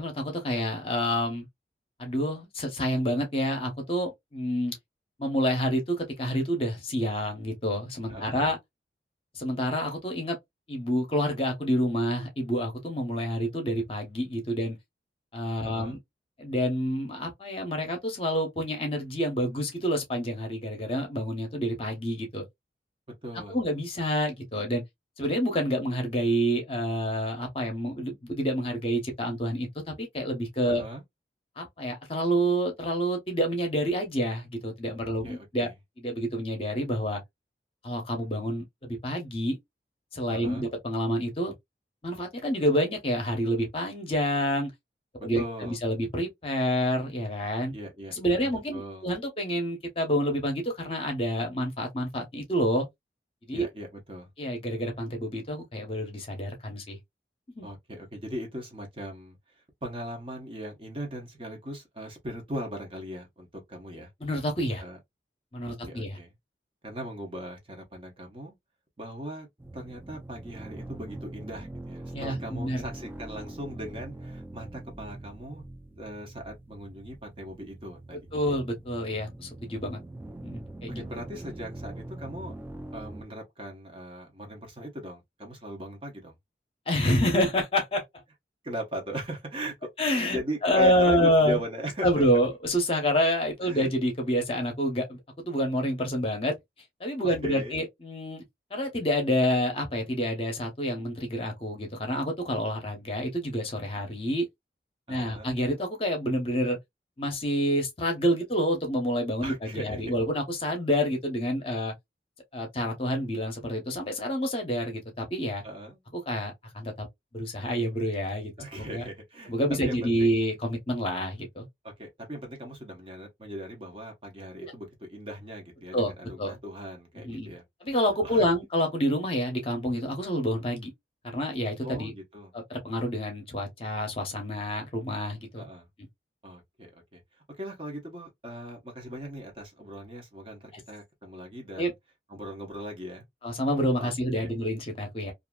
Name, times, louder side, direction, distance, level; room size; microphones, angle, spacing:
voice 1, 0.0-1.4 2.0-4.7 5.2-8.6 9.3-10.4 10.7-14.8 15.3-16.0 16.4-22.4 23.5-24.8 25.2-30.8 31.6-35.7 36.0-37.2 37.8-39.6 40.1-41.5 42.0-44.7 45.2-47.7 48.1-52.9 53.5-53.7 54.4-57.0 57.6-57.7 64.2-64.8 65.5-66.2 72.1-72.8 78.3-80.0 80.4-81.0 86.9-88.0 90.0-91.6 92.0-96.5 97.0-98.4 98.7-104.5 105.1-106.8 107.2-111.9 112.5-115.6 116.1-117.1 117.3-119.1 119.5-121.7 124.6-124.7 125.9-126.1 126.4-126.6 127.2-127.5 127.8-130.9 131.2-132.1 132.5-135.7 141.8-141.9 143.4-145.3, equal, 30° left, 0.8 m, -28 dB
voice 2, 8.1-8.5 15.6-16.0 23.2-23.6 30.7-31.0 35.2-35.7 40.3-40.7 45.3-45.8 47.7-49.1 53.5-54.3 57.6-59.4 59.8-64.1 64.8-65.0 65.7-66.3 66.8-68.6 69.0-69.5 69.7-75.6 76.0-78.2 78.4-78.6 81.0-82.6 82.9-86.4 88.6-89.9 90.3-92.3 93.6-93.9 97.2-97.8 105.1-105.5 109.4-110.1 115.6-116.0 118.6-119.5 119.8-120.3 122.0-127.6 128.2-128.4 131.8-132.5 135.6-135.9 136.4-137.2 137.6-141.9 142.3-143.2 144.0-144.5, right 1 dB, 30° right, 0.9 m, -39 dB
sound 1, 69.6-83.2, right 1 dB, 10° right, 0.3 m, -43 dB
2.7 x 2.5 x 2.3 m
head